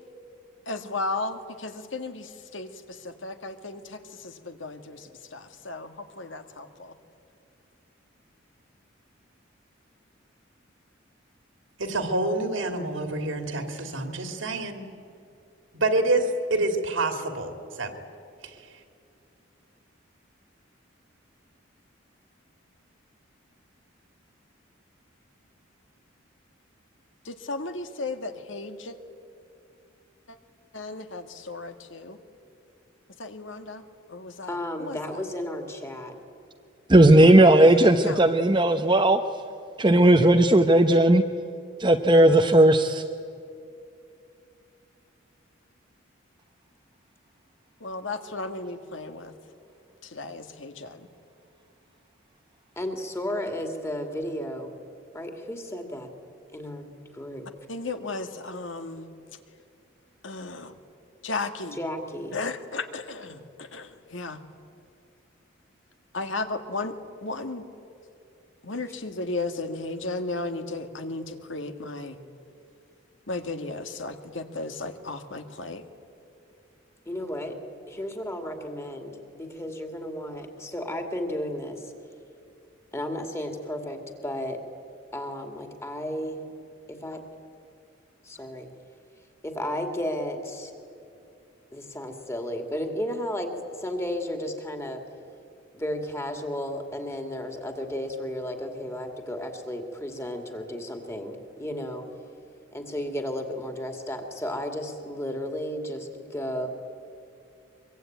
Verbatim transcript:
as well, because it's going to be state specific. I think Texas has been going through some stuff, so hopefully that's helpful. It's a whole new animal over here in Texas, I'm just saying. But it is, it is possible, so. Did somebody say that Hagen had Sora too? Was that you, Rhonda? Or was that? Um, was that, that was in our chat. There was an email. Hagen sent out an email as well to anyone who's registered with Hagen that they're the first. Well, that's what I'm going to be playing with today is Hagen. And Sora is the video, right? Who said that in our group? I think it was um, uh, Jackie. Jackie. Yeah. I have a, one, one, one or two videos in Hagen. Now I need to, I need to create my, my videos so I can get those like off my plate. You know what? Here's what I'll recommend, because you're going to want, so I've been doing this, and I'm not saying it's perfect, but um, like I, if I, sorry, if I get, this sounds silly, but if, you know how like some days you're just kind of very casual, and then there's other days where you're like, okay, well, I have to go actually present or do something, you know, and so you get a little bit more dressed up. So I just literally just go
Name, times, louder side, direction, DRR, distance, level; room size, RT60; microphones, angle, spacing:
voice 1, 0.7-7.0 27.2-29.0 30.3-30.4 30.7-32.2 33.2-33.8 34.1-35.0 37.2-38.2 47.8-49.3 50.0-51.1 57.7-59.1 60.2-60.7 61.2-61.8 62.3-64.4 66.1-67.0 67.2-67.7 68.6-72.2 73.3-75.8, left 3 dB, 70° left, 7 dB, 1.8 m, -35 dB
voice 2, 11.8-14.8 15.7-17.9 18.4-18.6, right 2 dB, 70° right, 6 dB, 2.7 m, -27 dB
voice 3, 34.5-36.1 52.8-54.7 55.1-56.1 56.5-56.9 57.1-57.5 61.8-62.4 77.1-77.6 77.9-81.9 82.9-84.6 85.1-86.4 86.9-87.2 88.2-88.7 89.4-90.7 91.7-95.0 95.7-102.1 102.7-106.7, left 1 dB, 15° left, 4 dB, 2.3 m, -33 dB
voice 4, 36.9-39.2 39.8-41.2 41.8-43.0, right 1 dB, 20° right, 5 dB, 0.7 m, -16 dB
23.5 x 23.5 x 9.3 m, 2.6 s
head